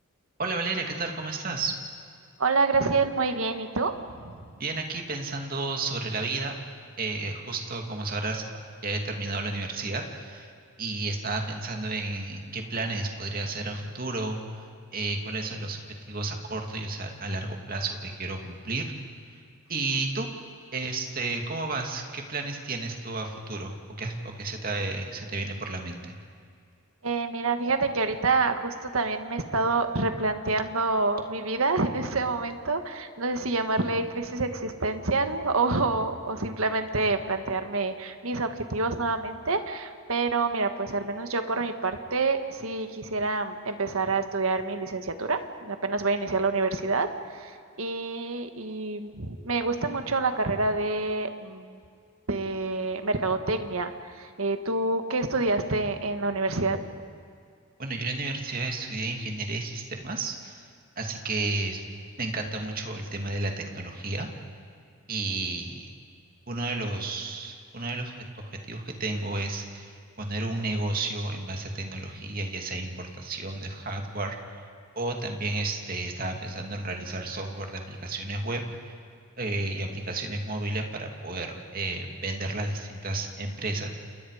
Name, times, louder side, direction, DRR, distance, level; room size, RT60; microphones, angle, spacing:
voice 1, 0.4-1.8 4.6-6.6 7.0-8.5 8.8-10.5 10.8-18.9 19.7-20.3 20.7-26.2 57.8-60.7 61.0-61.8 62.2-64.3 65.1-65.9 66.5-74.6 75.0-79.0 79.4-83.9, right 2 dB, 40° right, 2 dB, 2.5 m, -32 dB
voice 2, 2.4-3.9 4.2-4.3 27.0-47.1 47.4-51.8 52.3-56.8, right 3 dB, 70° right, 7 dB, 1.6 m, -27 dB
29.5 x 29.0 x 5.0 m, 2.2 s
head